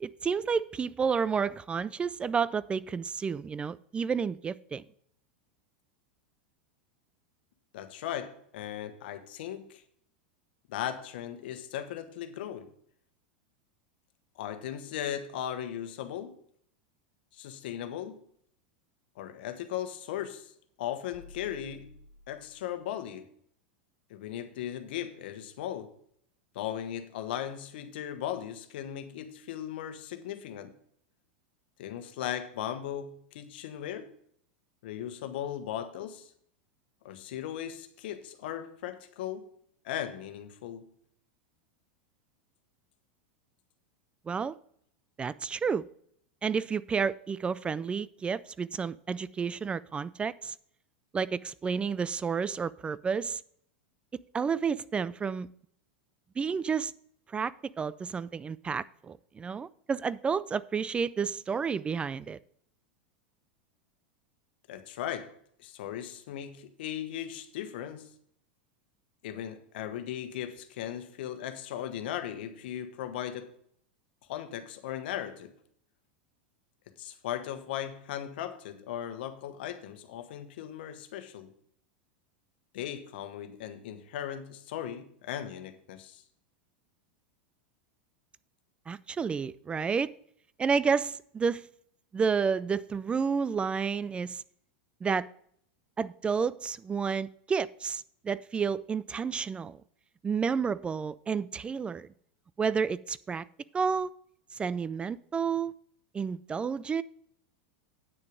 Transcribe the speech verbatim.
It seems like people are more conscious about what they consume, you know, even in gifting. That's right. And I think that trend is definitely growing. Items that are reusable, sustainable, or ethical source often carry extra value, even if the gift is small. Knowing it aligns with their values can make it feel more significant. Things like bamboo kitchenware, reusable bottles, or zero waste kits are practical and meaningful. Well, that's true. And if you pair eco friendly gifts with some education or context, like explaining the source or purpose, it elevates them from being just practical to something impactful, you know? Because adults appreciate the story behind it. That's right, stories make a huge difference. Even everyday gifts can feel extraordinary if you provide a context or narrative. It's part of why handcrafted or local items often feel more special. They come with an inherent story and uniqueness. Actually, right? And I guess the th- the the through line is that adults want gifts that feel intentional, memorable, and tailored, whether it's practical, sentimental, indulgent,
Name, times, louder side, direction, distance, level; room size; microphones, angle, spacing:
voice 1, 0.0-4.8 44.3-44.6 45.2-45.9 46.4-50.6 51.1-53.4 54.3-55.5 56.4-56.9 57.3-62.4 88.9-90.1 90.6-91.7 92.1-94.4 95.0-95.3 96.0-99.8 100.2-102.1 102.6-103.4 103.7-104.1 104.5-105.7 106.1-107.0, right 6 dB, 20° right, 0.3 m, -30 dB
voice 2, 7.7-9.8 10.7-12.7 14.4-16.4 17.3-18.2 19.2-20.5 20.8-21.9 22.3-23.3 24.1-25.9 26.5-30.7 31.8-34.1 34.8-36.3 37.0-39.5 39.8-40.9 64.7-65.3 65.6-68.1 69.2-73.5 74.3-75.5 77.0-81.5 82.7-86.2, left 10 dB, 70° left, 1.2 m, -37 dB
sound 1, 21.1-22.9, left 2 dB, 90° left, 1.0 m, -52 dB
9.3 x 6.6 x 5.1 m
hypercardioid pair, 110°, 6 cm